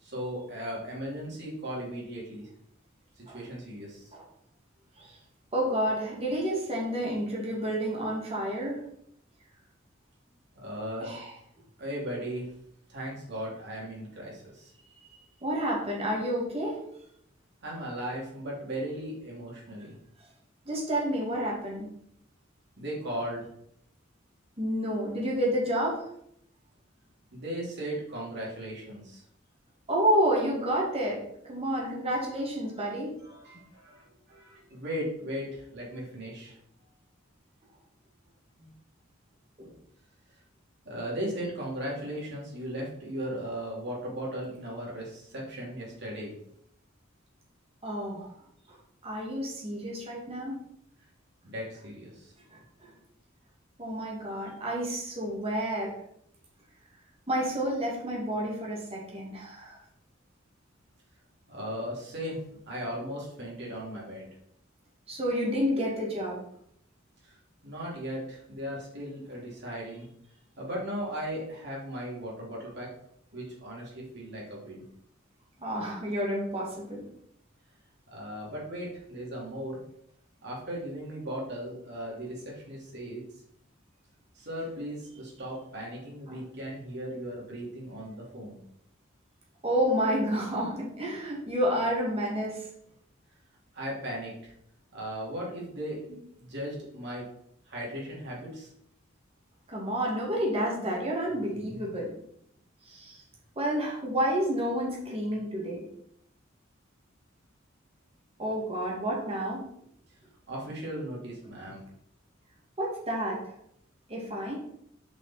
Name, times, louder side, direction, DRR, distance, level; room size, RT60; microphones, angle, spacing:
voice 1, 0.0-2.5 3.2-4.1 10.5-11.1 11.8-12.5 12.9-14.7 17.6-19.9 22.8-23.5 27.3-29.2 32.8-32.9 33.2-36.5 40.8-46.3 51.4-52.3 61.5-62.4 62.7-64.3 67.2-67.4 67.6-70.1 70.6-72.9 73.3-74.8 78.1-79.8 80.4-83.2 84.3-88.6 93.7-94.5 94.9-96.1 96.4-97.2 97.7-98.7 110.5-111.8, equal, 60° right, -4 dB, 2.9 m, -37 dB
voice 2, 5.5-8.8 11.0-11.3 15.4-16.8 20.7-21.9 24.6-26.1 29.9-33.2 39.6-39.7 47.8-48.3 49.0-50.6 52.5-52.9 53.8-55.9 57.3-59.8 65.1-66.4 75.6-77.1 86.3-86.4 89.6-92.7 99.7-102.2 102.8-103.2 103.6-105.9 108.4-109.6 112.8-113.4 114.1-114.5, equal, 30° right, -3 dB, 2.2 m, -30 dB
6.2 x 5.2 x 4.3 m, 0.71 s
head